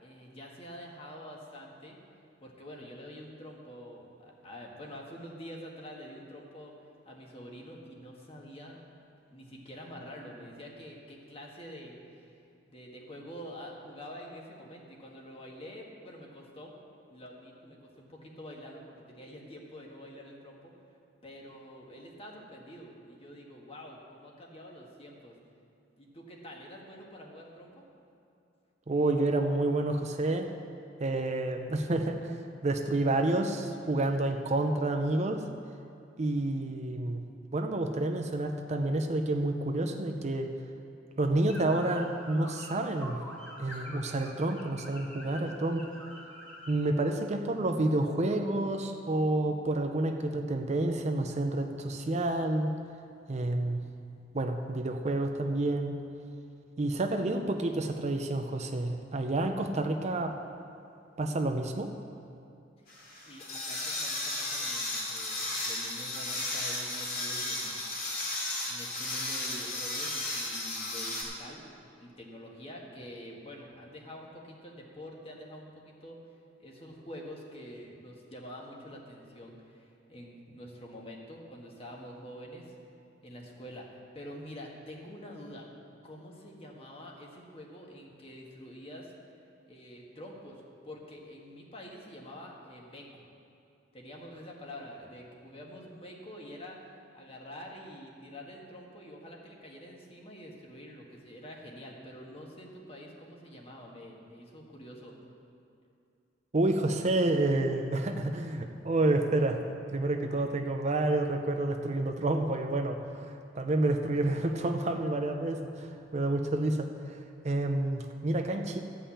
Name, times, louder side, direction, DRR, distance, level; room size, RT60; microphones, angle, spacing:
voice 1, 0.0-2.0 2.4-6.8 7.0-8.8 9.3-16.7 17.1-20.7 21.2-25.4 26.0-27.8 63.1-67.8 68.7-71.6 72.0-82.8 83.2-85.7 86.0-89.1 89.7-93.2 93.9-96.8 97.1-105.2, equal, 35° left, -1 dB, 1.6 m, -47 dB
voice 2, 28.9-30.5 31.0-32.4 32.6-35.4 36.2-37.2 37.5-40.5 41.2-43.2 43.6-45.9 46.7-52.7 53.3-53.8 54.3-55.9 56.8-60.3 61.2-61.9 106.5-109.6 109.9-117.1 117.4-118.8, right 2 dB, 40° right, 5 dB, 0.6 m, -29 dB
Slide Whistel Bird, 41.5-46.8, left 1 dB, 10° left, 2.1 m, -46 dB
sound 1, 62.9-71.2, left 2 dB, 55° left, 3.0 m, -34 dB
13.0 x 5.6 x 8.6 m, 2.5 s
head